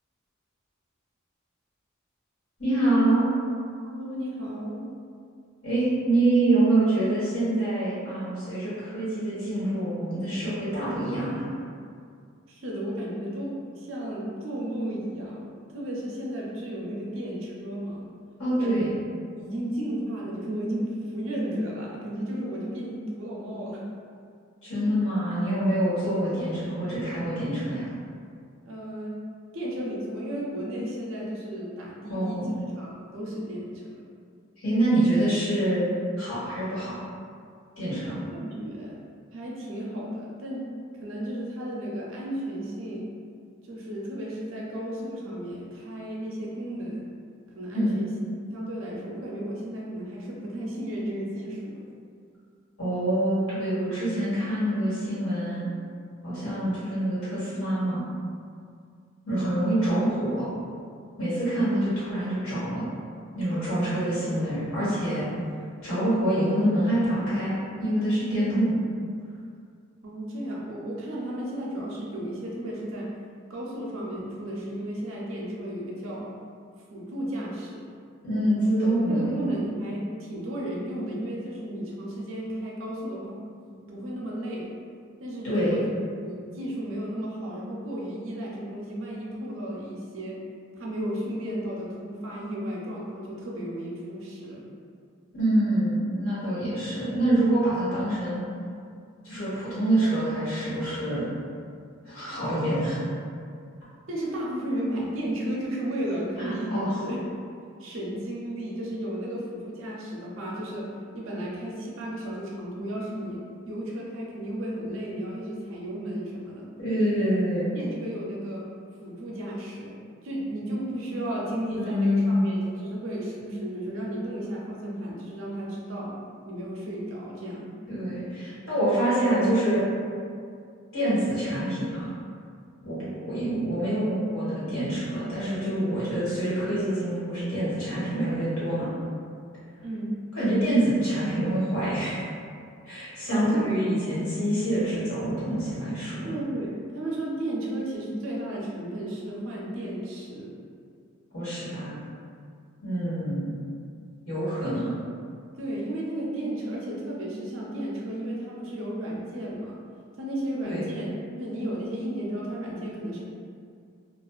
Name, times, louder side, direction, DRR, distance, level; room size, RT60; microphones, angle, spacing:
voice 1, 2.6-3.3 5.6-11.4 18.4-18.9 24.6-27.9 32.1-32.5 34.6-35.8 36.2-37.0 37.8-38.2 47.7-48.0 52.8-55.6 56.2-58.0 59.2-60.5 61.2-62.8 63.3-65.2 65.8-68.7 78.2-79.5 85.4-85.7 95.3-98.4 99.2-101.3 102.0-103.0 106.4-107.0 116.8-117.7 121.7-122.5 127.9-129.8 130.9-132.1 132.8-138.9 140.3-142.2 142.8-146.3 151.3-152.0 152.8-153.6 154.3-154.8 160.6-160.9, right 1 dB, 90° left, -11 dB, 1.4 m, -26 dB
voice 2, 3.8-4.8 12.5-15.5 15.7-18.0 18.6-18.9 19.3-23.8 28.7-29.2 29.5-32.5 32.7-34.0 38.3-39.0 39.3-40.7 41.0-43.1 43.6-47.1 47.5-48.1 48.5-51.8 63.5-64.4 70.0-73.1 73.5-76.3 76.9-77.8 79.1-83.4 83.9-84.7 85.2-85.9 86.2-90.4 90.8-94.6 104.1-107.2 107.8-110.9 111.1-116.7 117.7-118.7 119.0-119.9 120.2-126.2 126.5-127.7 139.8-140.1 143.3-144.3 146.2-150.5 154.3-154.8 155.6-159.7 160.2-163.2, right 1 dB, 70° right, -3 dB, 0.5 m, -34 dB
2.4 x 2.3 x 2.3 m, 2.2 s
head